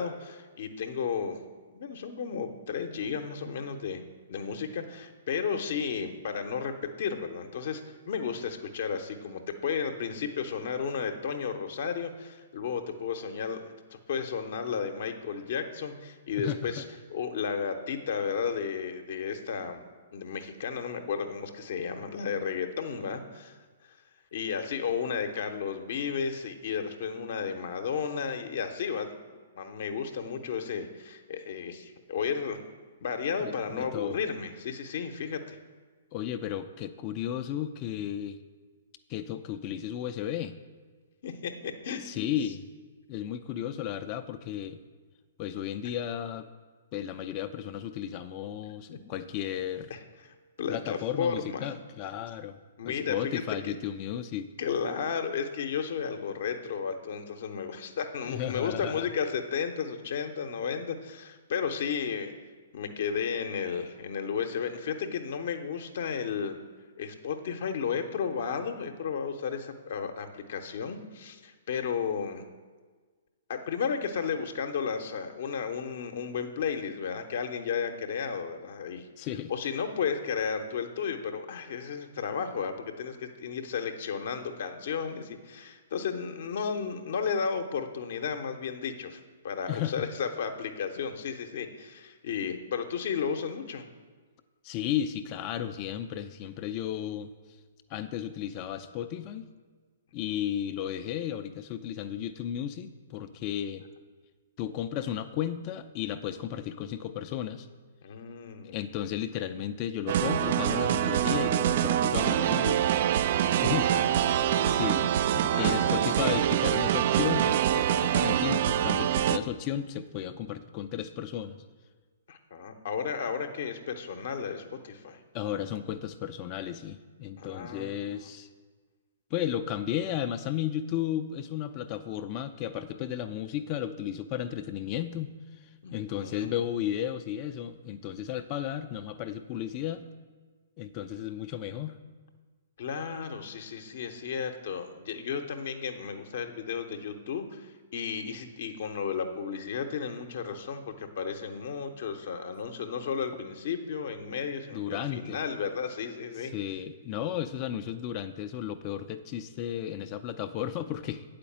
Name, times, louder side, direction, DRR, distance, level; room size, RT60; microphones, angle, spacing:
voice 1, 0.0-1.4 1.7-4.0 4.3-16.8 17.1-19.8 20.1-23.6 24.3-29.1 29.6-32.6 33.0-35.6 41.2-42.3 48.9-49.0 49.9-50.0 50.2-50.3 50.6-51.7 52.8-53.8 54.6-62.3 62.7-66.6 67.0-72.5 73.5-79.1 79.5-93.8 108.0-108.8 113.3-114.8 115.5-116.1 122.3-125.2 127.4-128.2 135.8-136.5 142.8-156.5, left 6 dB, 55° left, 6 dB, 0.8 m, -33 dB
voice 2, 33.4-34.2 36.1-38.4 39.1-40.5 42.0-42.6 43.1-44.8 45.4-46.5 46.9-49.9 50.7-52.6 52.8-54.5 58.2-59.1 79.2-79.5 89.7-90.1 94.6-97.3 97.9-99.5 100.1-103.9 104.6-107.7 108.6-112.8 113.6-114.0 114.6-121.6 125.3-128.5 129.3-135.3 135.9-140.0 140.8-142.0 154.7-155.4 156.5-161.2, left 10 dB, 35° left, 9 dB, 0.4 m, -34 dB
sound 1, 110.1-119.4, right 10 dB, 45° right, 0.3 m, -25 dB
8.4 x 5.1 x 7.3 m, 1.5 s
figure-of-eight pair, 120°, 0 cm